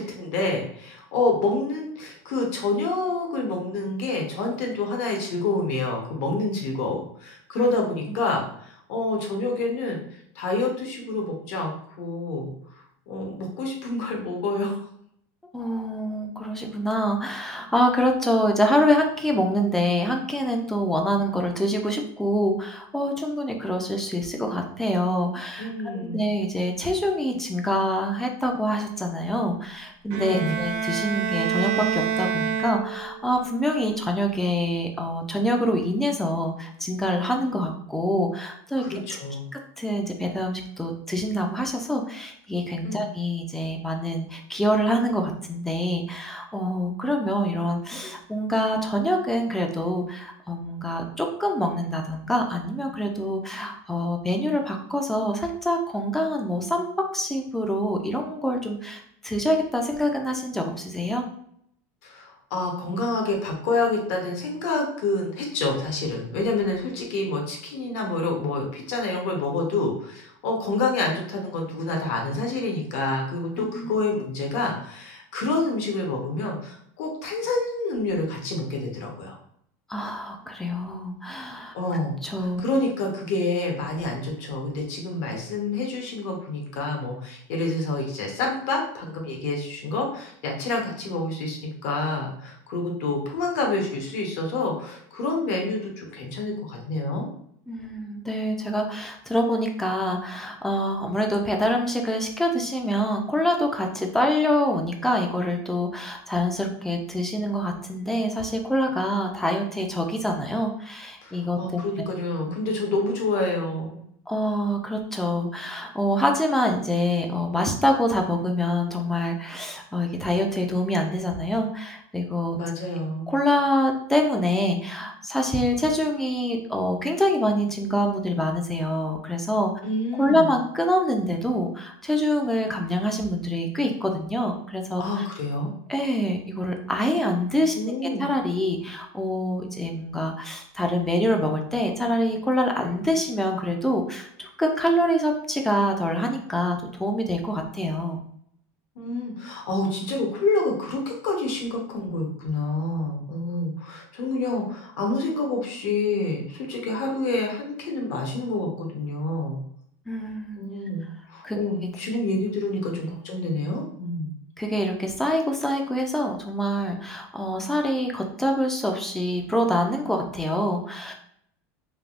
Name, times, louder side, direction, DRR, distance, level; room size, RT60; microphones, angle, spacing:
voice 1, 0.0-12.5 13.1-14.8 25.6-26.3 30.2-30.6 38.8-39.4 42.8-43.1 62.0-79.4 81.7-82.2 82.6-97.3 111.2-114.0 122.5-123.3 129.8-130.5 135.0-135.7 137.7-138.3 149.0-159.6 160.6-164.3, left 2 dB, 65° left, 1 dB, 0.8 m, -28 dB
voice 2, 15.5-38.8 39.8-61.3 73.6-74.0 79.9-81.7 82.2-82.6 97.7-111.8 114.3-122.6 123.3-129.7 130.2-135.3 135.9-137.8 138.2-148.2 160.1-160.6 161.4-161.6 161.8-161.9 162.9-163.1 164.6-171.1, equal, 5° left, 2 dB, 0.3 m, -25 dB
Bowed string instrument, 30.1-33.3, right 7 dB, 70° right, 0.4 m, -27 dB
3.3 x 2.2 x 2.4 m, 0.67 s
supercardioid pair, 155°, 8 cm